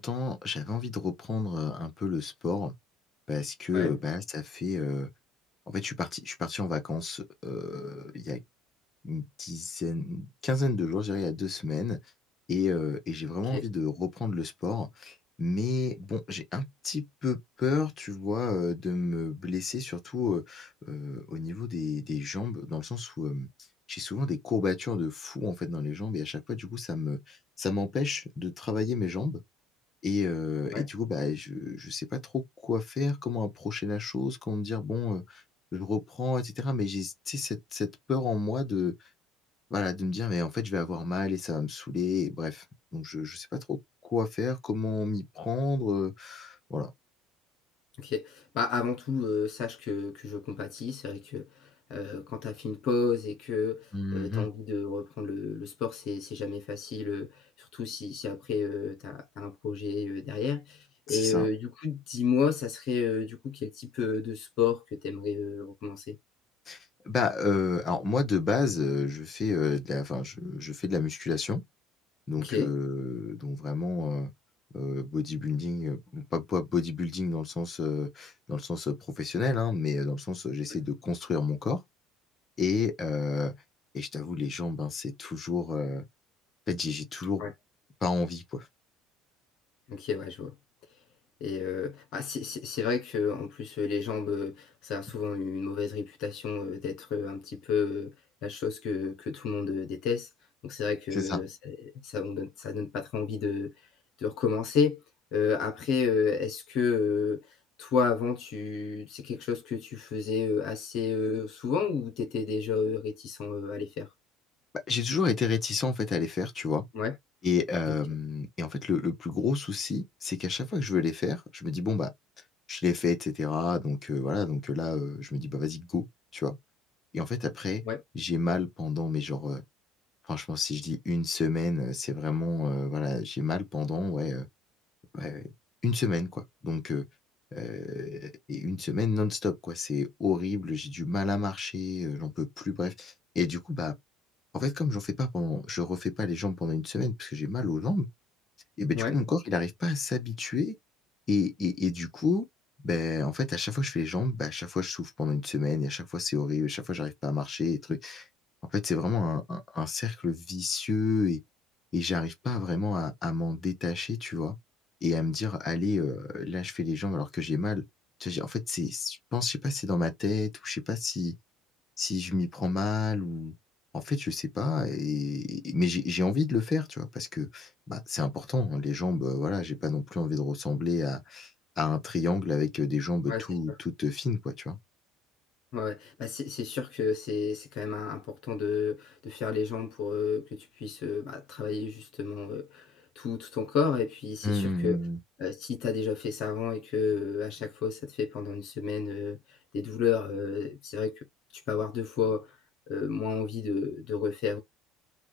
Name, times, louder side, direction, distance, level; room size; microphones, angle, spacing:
voice 1, 0.0-2.7 3.3-5.1 5.7-8.4 9.0-12.0 12.5-23.5 23.9-29.4 30.0-35.4 35.7-38.9 39.7-42.6 42.9-43.8 44.1-46.9 53.9-54.5 61.1-61.5 66.7-71.6 72.3-74.3 74.7-81.8 82.6-83.5 83.9-86.0 86.7-87.4 88.0-88.7 101.1-101.4 114.9-116.9 117.4-122.1 122.7-126.1 126.3-126.6 127.1-127.8 128.1-129.6 130.3-134.5 135.1-135.5 135.8-137.0 137.5-143.9 144.5-148.1 148.8-150.7 151.3-152.5 152.8-158.3 158.7-161.4 161.9-164.6 165.0-167.8 168.2-171.3 172.0-173.5 173.9-181.5 181.8-184.8 194.4-195.2, left 4 dB, 35° left, 1.1 m, -30 dB
voice 2, 48.0-51.5 51.9-57.3 57.7-66.2 72.4-72.7 80.7-80.8 87.4-87.5 89.9-90.5 91.4-98.1 98.4-100.3 100.6-101.8 102.0-103.7 104.2-105.0 105.3-107.4 107.8-114.1 116.9-117.1 127.8-128.0 148.9-149.1 183.3-183.5 185.7-192.9 193.2-195.0 195.4-199.4 199.7-201.2 201.5-202.5 202.9-204.6, left 6 dB, 60° left, 0.9 m, -31 dB
3.0 x 2.4 x 3.4 m
hypercardioid pair, 65°, 0 cm